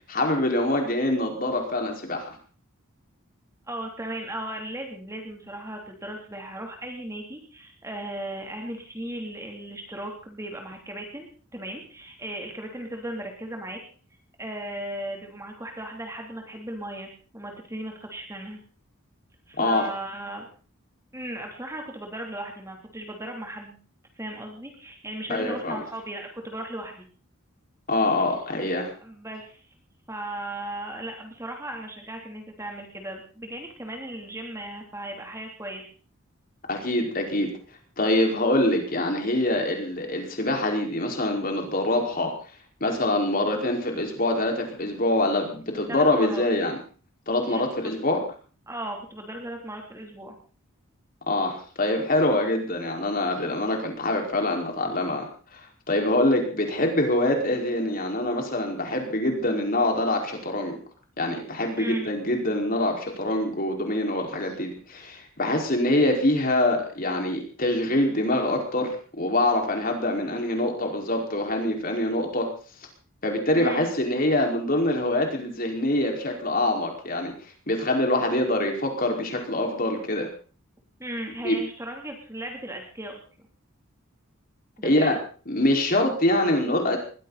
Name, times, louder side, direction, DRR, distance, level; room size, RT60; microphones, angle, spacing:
voice 1, 0.1-2.3 19.6-19.9 25.3-25.8 27.9-28.9 36.7-37.5 38.0-42.3 42.8-46.7 47.3-48.2 51.3-60.8 61.2-72.5 73.2-80.3 81.4-81.5 84.8-85.2 85.5-87.0, left 1 dB, 45° left, 2 dB, 5.0 m, -25 dB
voice 2, 3.7-13.8 14.4-18.6 19.5-20.5 21.1-23.8 24.1-27.0 29.0-29.6 30.1-35.9 45.9-46.5 47.4-48.0 48.7-50.3 61.8-62.1 73.5-73.9 81.0-83.2 84.8-85.2, right 1 dB, 15° right, 2 dB, 3.2 m, -36 dB
21.0 x 16.0 x 4.2 m, 0.40 s
head